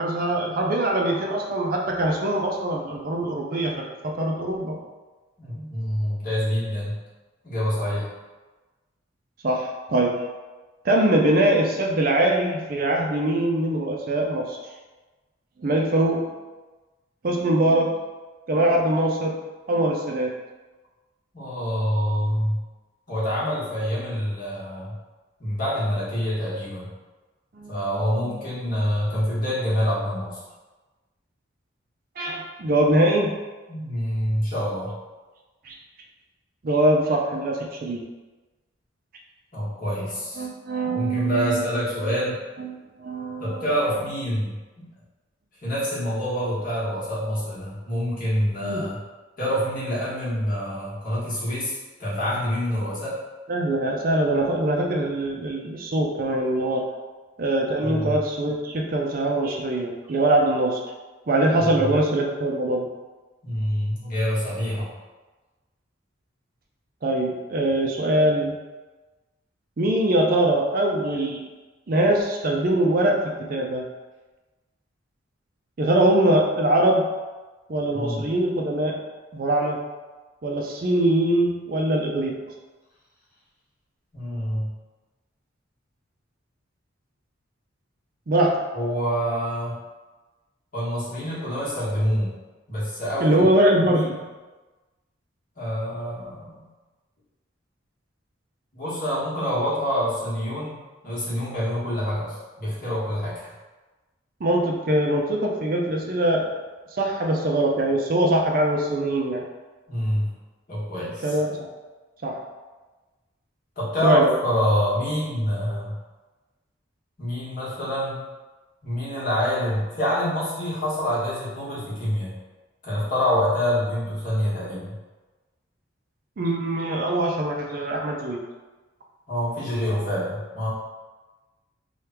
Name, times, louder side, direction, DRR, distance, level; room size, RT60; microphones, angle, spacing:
voice 1, 0.0-4.8 9.4-10.1 10.8-14.6 15.6-16.2 17.2-17.9 18.5-19.3 19.7-20.3 27.6-27.8 28.2-28.4 32.2-33.3 35.6-35.8 36.6-38.0 40.4-41.6 42.6-43.7 48.6-48.9 53.5-56.8 57.4-60.8 61.3-62.9 67.0-68.5 69.8-71.4 71.9-73.8 75.8-77.0 77.7-79.0 79.3-79.8 80.4-82.3 88.3-88.5 93.2-94.1 104.4-106.5 107.0-109.4 111.2-111.5 112.2-112.4 114.0-114.3 126.4-128.4, right 1 dB, 45° right, 0 dB, 0.4 m, -22 dB
voice 2, 5.4-7.0 7.4-8.1 21.3-22.6 23.1-25.0 25.4-26.9 27.7-30.4 33.7-34.9 39.5-40.5 40.8-42.4 43.4-44.9 45.6-49.0 49.4-53.2 57.8-58.2 61.6-61.9 63.4-64.9 77.9-78.2 84.1-84.7 88.7-89.8 90.7-92.3 92.7-93.4 93.7-94.2 95.6-96.7 98.7-100.8 101.0-103.5 109.9-110.3 110.7-111.4 113.8-115.9 117.2-118.2 118.8-122.3 122.8-124.9 129.3-130.7, equal, 45° left, -8 dB, 1.3 m, -26 dB
3.3 x 2.3 x 4.3 m, 1.2 s
head